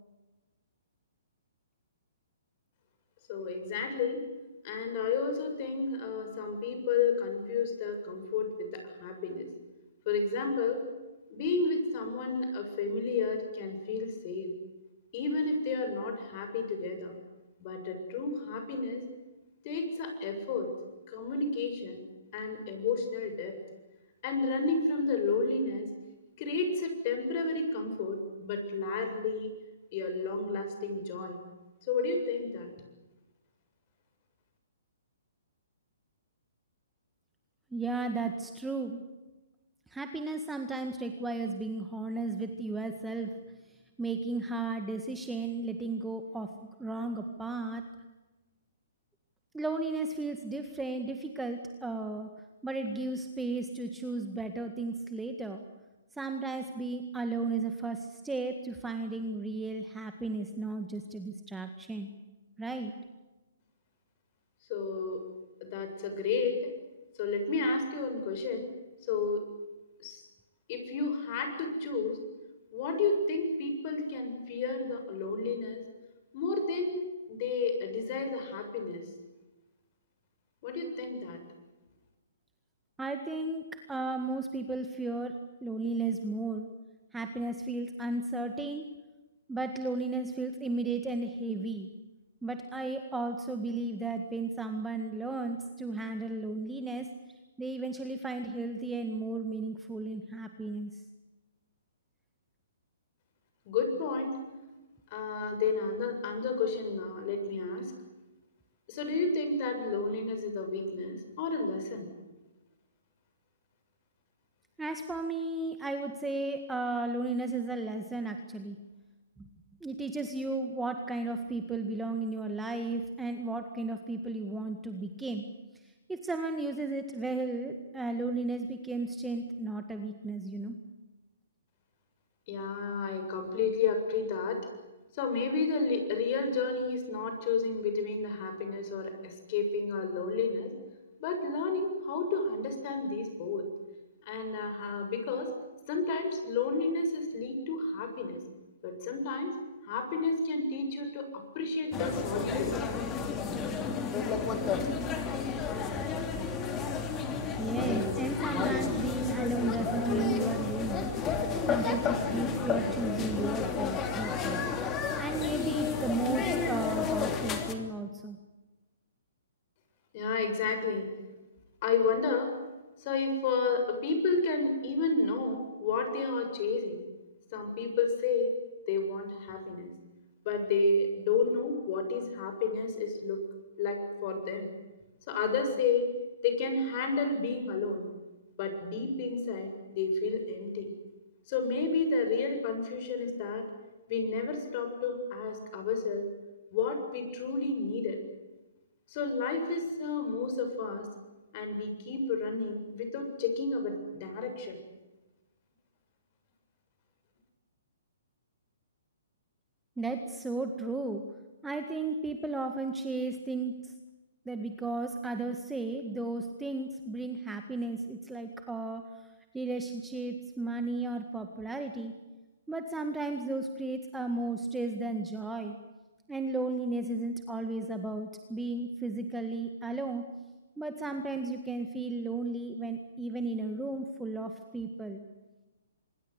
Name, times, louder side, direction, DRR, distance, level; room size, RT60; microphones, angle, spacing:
voice 1, 3.3-4.2 4.6-9.5 10.1-10.8 11.3-14.5 15.1-17.1 17.6-19.1 19.6-20.7 21.1-22.0 22.3-23.6 24.2-25.9 26.4-29.5 29.9-31.4 31.9-32.7 64.7-65.2 65.6-66.7 67.2-68.7 69.1-69.4 70.0-70.2 70.7-72.2 72.7-75.8 76.3-79.0 80.6-81.4 103.7-104.3 105.1-107.9 108.9-112.1 132.5-134.6 135.1-140.7 141.2-143.7 144.3-145.5 145.9-148.4 148.8-149.6 149.8-152.8 170.1-171.1 171.8-172.5 173.0-177.0 177.5-178.5 178.9-179.9 180.4-183.4 183.8-184.7 185.3-186.1 186.4-188.1 188.6-190.9 191.5-193.7 194.1-196.3 196.7-198.2 199.1-201.1 201.5-204.8, left 4 dB, 35° left, 6 dB, 7.4 m, -31 dB
voice 2, 37.7-39.0 39.9-43.3 44.0-46.5 46.8-47.8 49.5-52.3 52.6-55.6 56.2-62.1 62.6-62.9 83.0-85.4 85.6-86.7 87.1-88.9 89.5-91.9 92.4-97.1 97.6-100.9 114.8-118.8 119.4-119.5 119.8-125.5 126.1-130.8 157.6-161.1 161.7-164.6 165.0-168.4 210.0-211.2 211.6-213.9 214.5-219.0 219.5-222.1 222.7-225.8 226.3-230.3 230.8-235.2, right 3 dB, 5° right, 5 dB, 1.8 m, -34 dB
sound 1, 151.9-167.7, left 5 dB, 20° left, 2.9 m, -32 dB
26.0 x 22.5 x 8.2 m, 1.1 s
hypercardioid pair, 155°, 0 cm